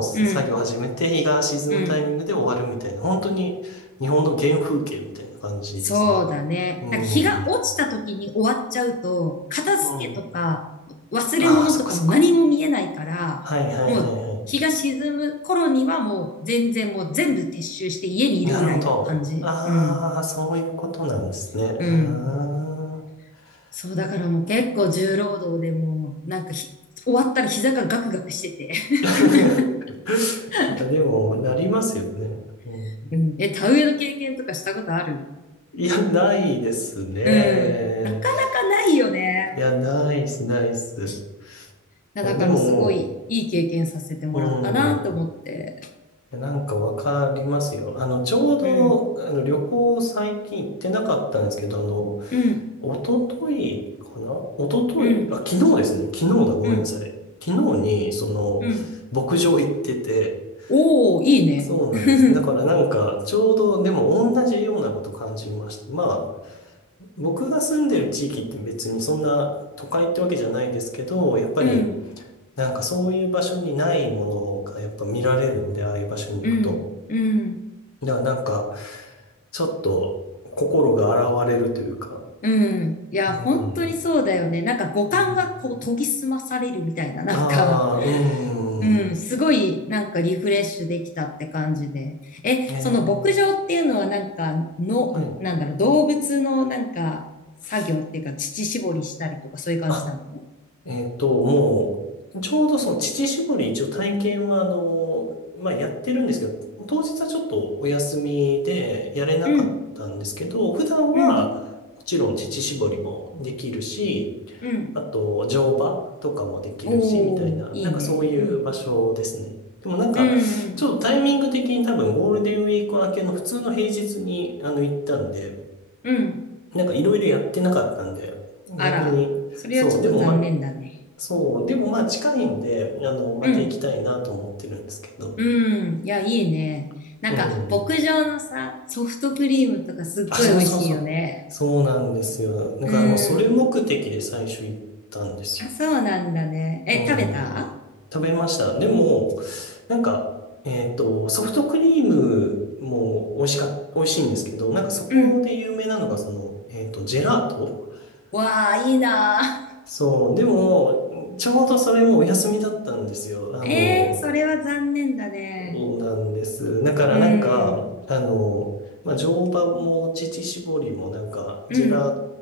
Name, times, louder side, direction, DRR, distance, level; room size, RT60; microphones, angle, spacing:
voice 1, 0.0-6.2 6.8-7.5 9.8-10.1 11.4-12.2 13.4-14.4 18.4-19.1 19.4-23.0 29.0-29.6 30.1-30.5 30.8-32.4 32.6-33.1 35.7-38.2 39.5-41.7 42.2-43.0 44.3-45.0 46.3-52.4 52.8-57.1 57.4-58.7 59.1-60.3 60.6-60.7 61.7-66.2 67.2-71.8 72.6-76.8 78.0-79.1 79.5-80.1 80.5-82.2 83.3-83.8 85.1-85.3 87.3-89.0 92.7-93.2 95.1-95.3 97.8-97.9 99.9-100.0 100.8-102.0 102.3-109.5 110.0-111.5 112.1-114.6 114.9-119.5 119.8-125.5 126.7-128.4 128.7-129.3 129.8-130.4 131.2-135.4 137.3-137.8 140.3-141.0 141.6-144.8 145.1-145.7 146.9-147.5 148.1-150.3 150.6-157.7 159.9-164.2 165.6-168.7 169.0-172.1, left 1 dB, 90° left, 4 dB, 1.3 m, -22 dB
voice 2, 5.8-10.6 11.1-13.4 13.9-14.1 14.5-20.0 21.8-22.3 23.7-26.7 27.0-29.7 30.5-30.8 33.1-35.2 37.2-37.8 38.0-39.5 42.2-45.7 48.6-49.0 52.3-52.6 55.0-55.3 56.6-56.8 58.6-58.9 60.7-62.4 71.6-72.0 76.4-76.8 77.1-77.6 82.4-88.3 88.8-97.2 97.7-100.2 109.5-109.7 111.1-111.5 114.6-114.9 116.9-118.6 120.1-120.8 126.0-126.4 128.8-129.2 129.6-131.0 133.4-133.7 135.4-136.9 137.2-141.4 142.9-143.5 145.6-147.7 155.1-155.4 158.3-159.6 163.6-165.8 167.1-167.8 171.7-172.0, left 2 dB, 40° left, 7 dB, 0.5 m, -22 dB
6.6 x 6.5 x 4.2 m, 1.1 s
head